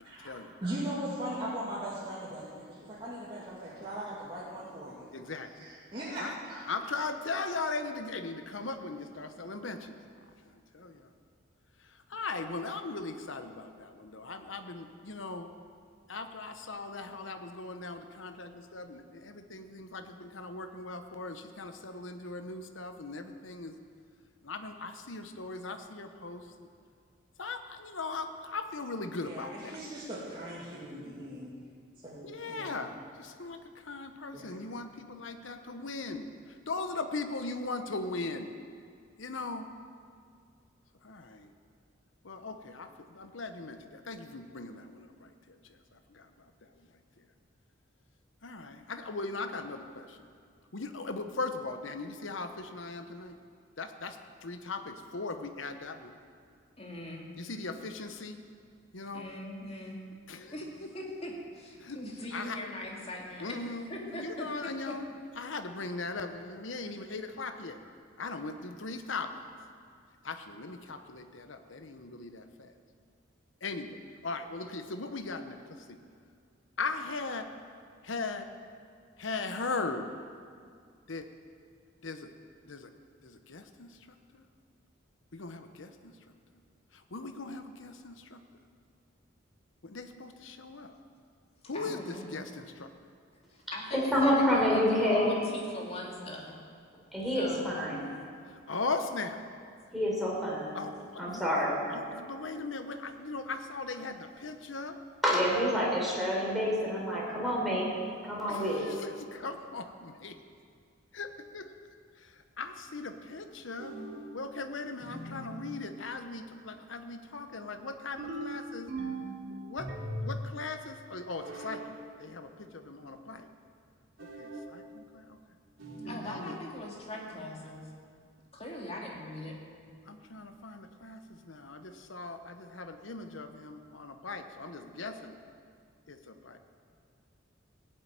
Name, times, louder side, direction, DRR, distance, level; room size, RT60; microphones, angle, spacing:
voice 1, 0.0-0.6 5.1-5.5 6.2-6.4 6.7-10.0 10.7-11.1 12.1-15.5 16.1-23.7 24.4-26.4 27.4-29.7 32.2-36.3 36.7-38.5 39.2-39.7 41.0-41.5 42.2-45.6 45.9-46.5 47.2-47.3 48.4-50.3 50.7-53.4 53.8-54.2 54.4-56.2 57.4-58.4 58.9-59.3 60.3-60.5 60.8-60.9 61.8-62.0 62.3-62.6 63.4-63.9 64.1-65.0 65.4-67.8 68.2-69.3 70.2-72.7 73.6-75.6 75.9-76.0 76.8-77.5 78.0-78.5 79.2-80.1 81.1-81.3 82.0-82.3 82.7-82.9 83.2-84.0 84.3-84.4 85.3-86.1 86.9-88.4 89.8-90.9 91.6-92.9 98.7-99.4 100.7-101.5 101.9-105.0 108.5-110.4 111.1-111.7 112.2-114.0 114.3-118.9 119.6-119.9 120.2-123.5 124.4-125.4 126.0-126.6 130.1-135.4 136.1-136.6, left 3 dB, 75° left, 7 dB, 1.0 m, -39 dB
voice 2, 0.6-5.1 5.6-6.6 29.2-31.5 32.0-32.8 34.3-34.6, right 1 dB, 25° right, -8 dB, 2.4 m, -39 dB
voice 3, 56.8-57.3 59.1-60.0 60.5-60.7 60.9-63.6 63.9-64.9 91.7-92.3 93.5-96.6 97.3-97.7 126.1-127.9 128.5-129.7, left 1 dB, 30° left, -1 dB, 2.4 m, -41 dB
voice 4, 93.9-95.3 97.1-98.0 99.9-100.7 101.2-101.7 105.2-107.9 108.2-108.9, equal, ahead, -5 dB, 4.0 m, -28 dB
sound 1, 113.8-114.3 115.0-115.5 118.2-119.4 119.8-120.4 121.4-121.9 124.2-124.7 125.8-126.3, right 1 dB, 80° right, 3.5 m, -39 dB
17.0 x 7.8 x 9.2 m, 2.2 s
head